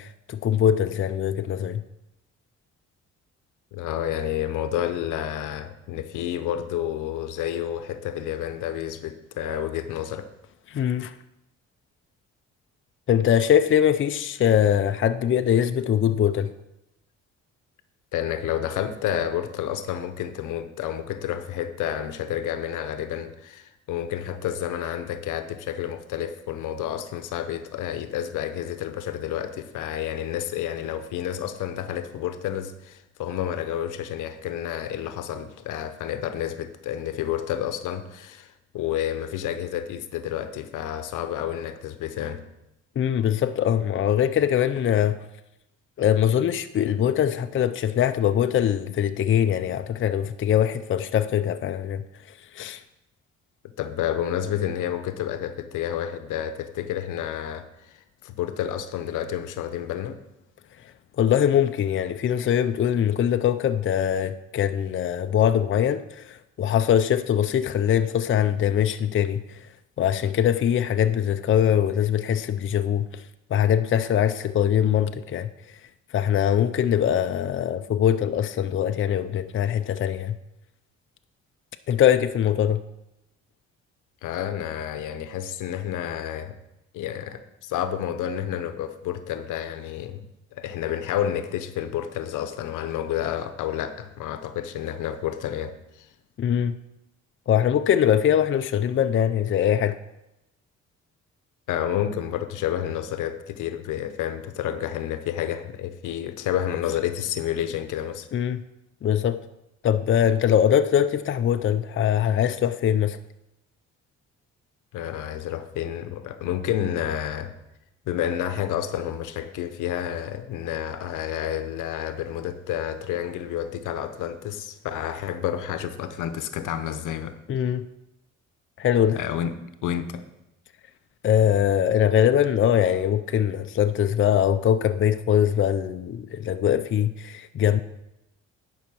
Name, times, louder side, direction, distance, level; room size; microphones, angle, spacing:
voice 1, 0.0-1.8 10.7-11.1 13.1-16.5 43.0-45.2 46.0-52.0 52.5-52.8 61.2-69.7 70.0-73.2 73.5-75.5 76.1-80.4 81.9-82.8 96.4-96.8 97.5-100.0 108.3-108.6 109.0-109.5 109.8-113.2 127.5-127.9 128.8-129.2 131.2-137.8, left 9 dB, 40° left, 0.5 m, -22 dB
voice 2, 3.7-10.3 18.1-42.4 47.0-47.1 53.8-60.2 84.2-86.6 86.9-90.2 90.5-96.1 101.7-108.3 114.9-117.5 118.1-127.3 129.1-130.2, left 10 dB, 85° left, 0.8 m, -30 dB
10.0 x 5.5 x 6.1 m
cardioid pair, 90°, 30 cm